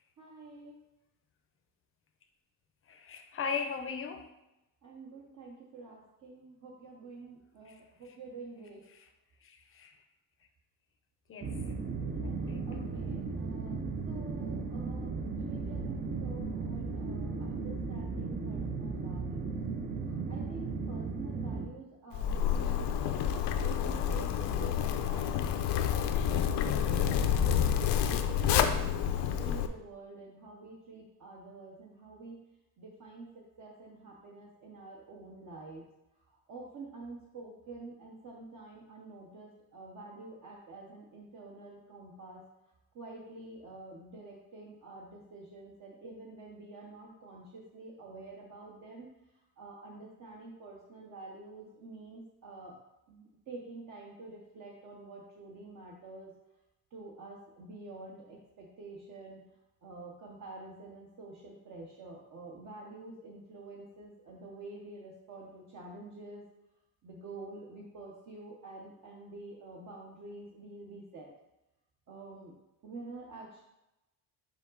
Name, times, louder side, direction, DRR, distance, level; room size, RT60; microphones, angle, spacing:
voice 1, 0.2-0.8 4.8-8.8 12.4-19.6 20.0-28.9 29.4-32.4 32.8-35.9 36.2-42.5 42.9-49.1 49.3-52.8 53.1-56.3 56.9-59.5 59.8-66.4 67.0-71.3 72.1-72.5 72.8-73.6, right 3 dB, 45° right, -2 dB, 0.9 m, -48 dB
voice 2, 2.9-4.2 9.8-9.9 11.3-11.5 12.2-12.8, left 6 dB, 30° left, 6 dB, 0.6 m, -37 dB
sound 1, 11.4-21.7, right 4 dB, 20° right, 0.4 m, -36 dB
Zipper (clothing), 22.1-29.7, left 8 dB, 75° left, 0.6 m, -29 dB
5.1 x 4.9 x 3.8 m, 0.92 s
cardioid pair, 160°, 41 cm